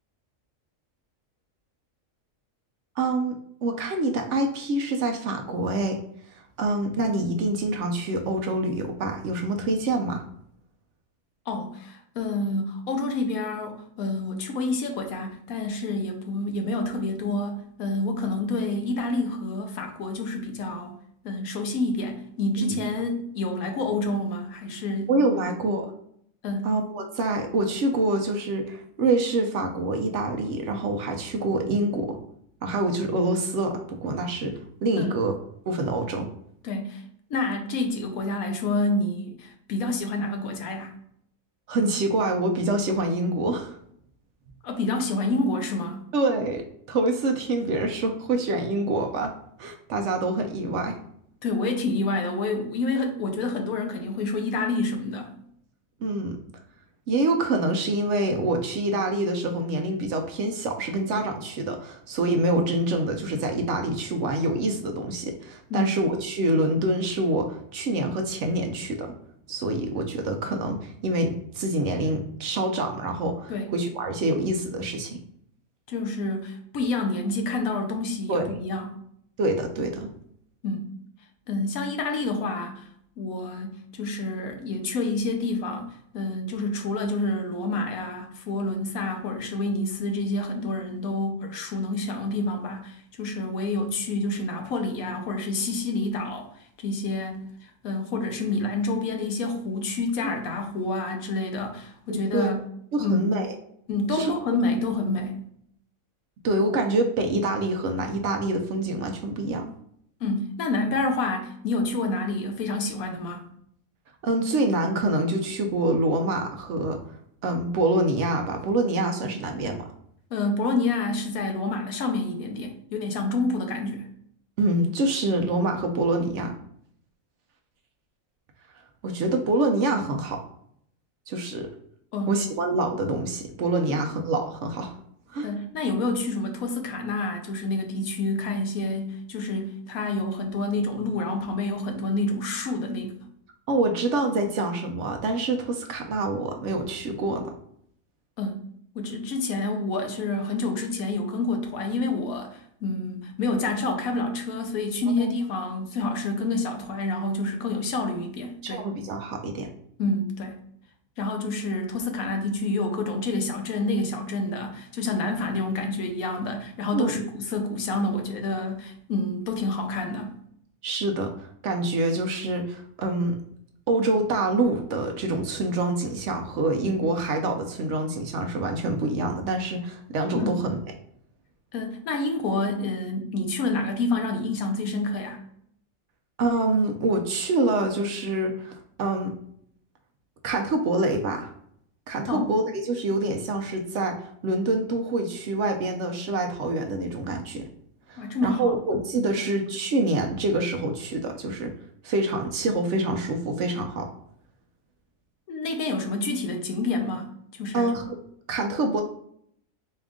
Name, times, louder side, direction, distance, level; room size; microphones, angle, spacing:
voice 1, 3.0-6.0 6.3-10.2 22.6-22.8 25.1-25.9 26.6-32.2 32.6-35.3 35.7-36.3 41.7-43.8 46.1-46.6 46.9-49.3 49.6-51.0 56.0-56.4 57.1-69.1 69.5-75.2 78.3-78.6 79.4-80.1 102.1-102.6 102.9-103.5 104.1-104.4 106.4-109.7 114.2-117.0 117.4-119.9 124.6-126.5 129.0-130.4 131.3-131.7 132.3-134.9 135.3-135.5 143.7-147.5 155.2-155.3 158.6-159.7 166.9-167.3 170.8-171.3 171.6-173.4 173.9-180.8 186.4-189.3 190.4-191.5 192.1-194.2 194.4-197.7 198.1-201.7 202.0-204.1 207.7-208.2 208.5-209.0, right 2 dB, 65° right, 0.8 m, -26 dB
voice 2, 11.5-20.9 21.2-25.1 25.4-25.5 26.4-26.7 35.0-35.2 36.6-37.0 37.3-40.9 44.6-46.0 51.4-55.3 65.7-65.9 73.5-73.7 75.9-79.0 80.6-80.9 81.5-82.9 83.2-85.9 86.1-96.5 96.8-102.6 103.0-103.2 103.9-105.4 110.2-113.4 120.3-124.1 132.1-132.4 133.9-134.0 135.4-143.1 148.4-148.7 148.9-158.9 160.0-160.6 161.2-170.3 180.3-180.6 181.7-185.4 192.3-192.5 198.2-198.8 205.5-207.3 207.6-207.9, left 2 dB, 85° left, 1.2 m, -28 dB
4.3 x 2.4 x 3.5 m
omnidirectional pair, 1.5 m